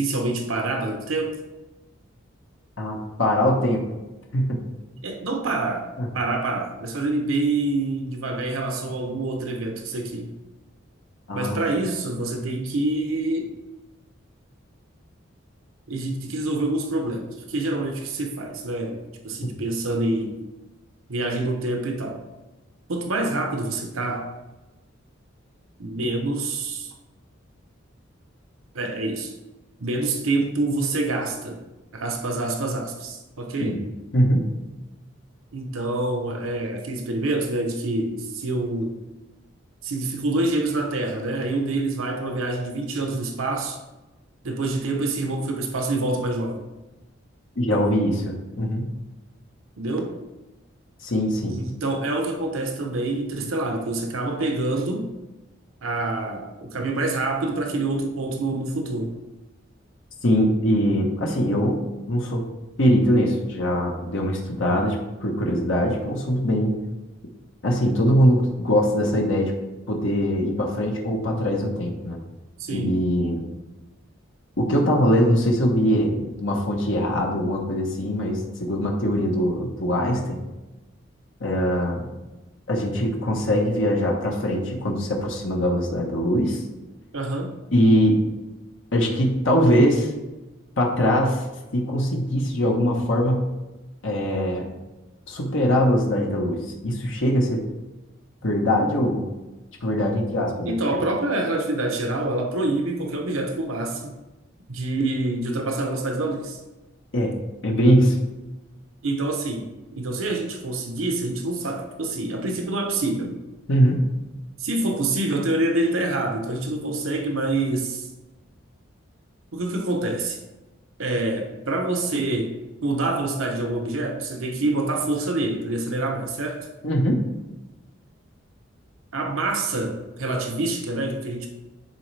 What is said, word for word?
Inicialmente parada no tempo? Ah, parar o tempo. É, não parar, parar, parar. Mas fazer ele bem devagar em relação a algum outro evento que você queira. Mas Ah, para isso, você tem que. A gente tem que resolver alguns problemas. Porque geralmente o que se faz, né? Tipo assim, pensando em viagem no tempo e tal. Quanto mais rápido você tá, menos. É, é isso. Menos tempo você gasta. Aspas, aspas, aspas. Ok? sim. Então, é, aquele experimento, né, de que se, eu, se ficam dois gêmeos na Terra, né, aí um deles vai para uma viagem de vinte anos no espaço, depois de tempo esse irmão que foi para o espaço ele volta mais jovem, Já ouvi isso. Uhum. entendeu? Sim, sim. Então, é o que acontece também em Interestelar, que você acaba pegando a, o caminho mais rápido para aquele outro ponto no, no futuro. Sim, e assim, eu não sou perito nisso, já dei uma estudada, tipo, por curiosidade, é um assunto bem. Assim, todo mundo gosta dessa ideia de poder ir para frente ou para trás no tempo, né? Sim. E o que eu tava lendo, não sei se eu li uma fonte errada, alguma coisa assim, mas segundo uma teoria do, do Einstein, a gente consegue viajar para frente quando se aproxima da velocidade da luz. Aham. E acho que talvez para trás, se conseguisse de alguma forma é, superar a velocidade da luz. Isso chega a ser verdade ou, tipo, verdade entre aspas, né? Então, a própria relatividade geral, ela proíbe qualquer objeto com massa de, de ultrapassar a velocidade da luz. É, é bem isso. Então, assim, então se a gente conseguisse, a gente não sabe, tipo assim, a princípio não é possível. Uhum. Se for possível, a teoria dele está errada, então a gente não consegue mais. Porque o que acontece? É, para você mudar a velocidade de algum objeto, você tem que botar força nele, para ele acelerar mais, certo? Uhum. A massa relativística, né, que a gente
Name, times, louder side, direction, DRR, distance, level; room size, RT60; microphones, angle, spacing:
voice 1, 0.0-1.4 5.0-5.9 6.1-10.3 11.3-13.5 15.9-20.4 21.1-22.2 22.9-24.3 25.8-26.9 28.7-29.3 29.8-31.6 31.9-33.8 35.5-39.0 39.8-43.8 44.4-46.6 49.8-50.1 51.5-55.2 55.8-59.2 72.6-73.0 87.1-87.6 100.6-104.1 104.7-106.6 109.0-113.4 114.6-118.1 119.5-120.4 121.0-126.7 129.1-131.5, right 2 dB, 85° right, 3 dB, 0.9 m, -26 dB
voice 2, 2.8-3.9 4.3-4.6 6.0-6.1 11.3-11.6 19.4-19.5 33.6-33.8 34.1-34.4 47.6-48.9 51.0-51.6 60.2-62.5 62.8-66.8 67.6-69.5 69.9-72.2 72.7-73.4 74.6-80.4 81.4-82.1 82.7-86.6 87.7-88.2 88.9-90.1 90.8-91.4 91.7-93.4 94.0-94.7 95.3-97.6 98.4-99.2 99.8-100.7 107.1-107.3 107.6-108.2 113.7-114.0 126.8-127.2, equal, 70° left, -1 dB, 1.1 m, -22 dB
10.5 x 3.9 x 3.3 m, 1.1 s
head